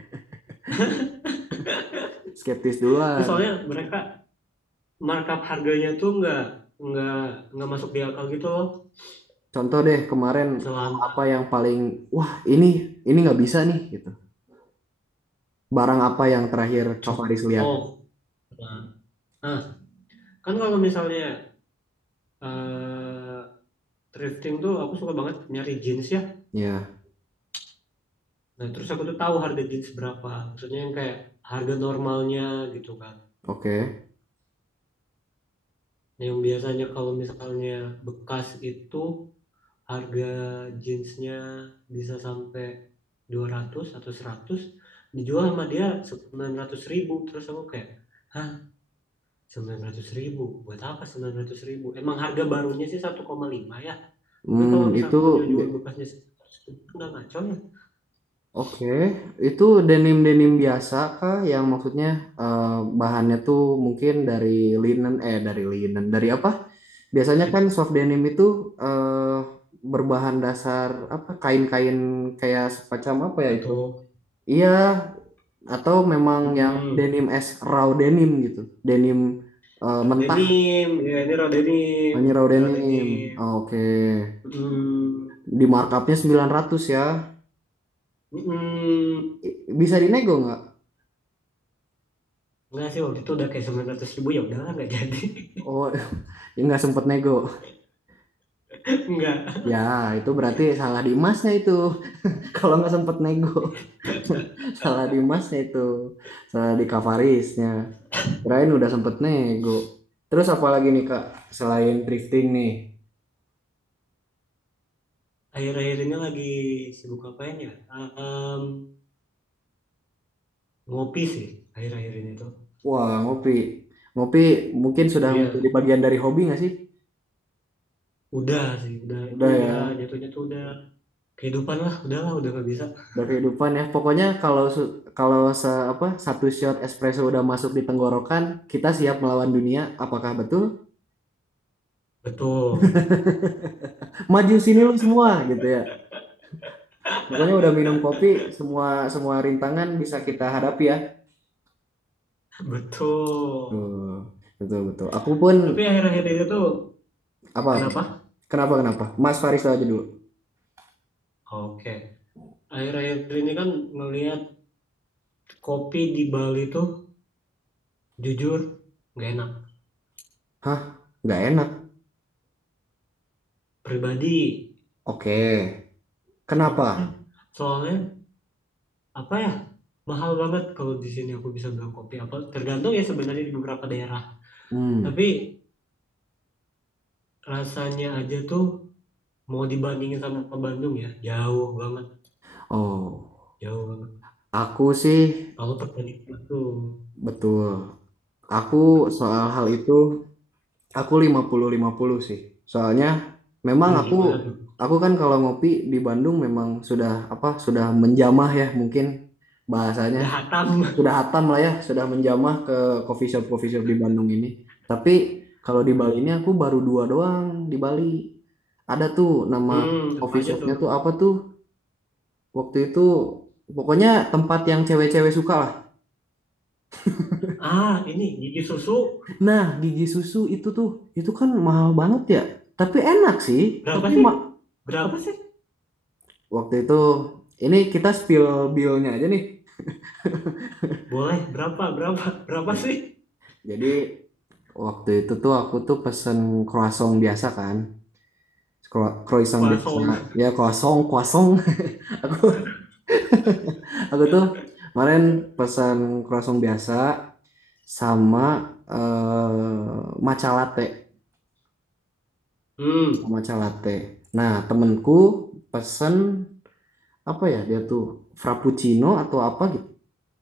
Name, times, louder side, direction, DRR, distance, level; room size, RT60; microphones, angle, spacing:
voice 1, 0.7-2.3 3.2-4.1 5.0-6.5 6.8-8.7 9.0-9.2 10.6-11.1 17.0-17.2 17.6-17.9 18.6-18.9 19.4-19.7 20.4-21.4 22.4-23.5 24.1-26.3 27.5-27.7 28.6-31.2 31.4-33.2 36.2-39.2 39.9-42.7 43.3-44.7 45.1-47.8 48.3-48.6 49.6-54.0 54.5-56.1 56.9-57.6 58.6-58.8 67.4-67.5 73.5-73.9 76.4-77.0 80.0-83.4 84.4-85.3 88.3-89.3 92.7-95.5 98.8-99.7 100.4-100.6 103.7-105.4 106.2-106.3 108.1-108.4 109.6-109.9 115.5-118.8 120.9-122.5 125.3-125.6 128.3-130.7 131.4-133.4 142.2-142.9 145.2-145.3 145.9-146.2 146.6-146.7 147.0-148.5 152.5-153.9 155.7-156.8 157.7-158.1 161.5-162.0 162.7-164.4 165.6-167.0 168.2-168.7 169.2-169.5 173.8-174.6 176.6-177.1 177.5-178.1 179.1-179.6 180.1-184.3 184.5-184.8 185.0-185.5 187.5-188.7 189.5-192.0 193.6-194.1 195.6-197.0 199.6-199.8 203.9-204.4 210.2-211.0 216.0-216.1 219.7-220.8 227.6-229.1 233.8-234.3 234.9-235.4 241.1-243.0 243.8-244.0 249.6-250.2 252.5-252.7 254.2-254.4 262.8-263.3, equal, 10° left, 3 dB, 3.7 m, -26 dB
voice 2, 2.4-3.4 9.5-14.0 15.7-17.7 26.5-26.9 33.5-34.0 54.4-55.8 58.5-69.5 69.8-73.8 74.5-75.2 75.7-79.4 79.8-80.5 82.1-84.3 85.5-87.3 89.4-90.6 95.7-97.6 99.6-108.0 108.4-109.9 110.3-112.8 122.8-123.8 124.2-126.8 129.3-129.9 133.2-140.7 142.7-145.9 146.6-146.8 147.3-151.1 153.7-154.3 154.6-155.8 157.5-157.9 158.5-160.2 162.4-162.5 170.6-171.0 171.2-171.9 175.1-175.8 176.5-177.1 184.7-185.2 192.4-193.2 194.5-195.5 197.2-197.9 198.5-200.3 200.9-203.3 203.6-204.5 204.8-209.2 209.7-210.3 211.0-214.6 214.9-218.3 218.9-219.9 220.2-221.5 222.5-225.8 226.9-227.6 229.4-234.4 235.0-235.2 236.5-239.5 239.9-241.1 243.6-244.2 244.8-247.9 248.9-252.7 253.1-257.3 257.9-261.0 263.3-266.5 267.3-269.8, right 1 dB, 15° right, 7 dB, 0.9 m, -21 dB
28.5 x 10.5 x 4.2 m, 0.37 s
head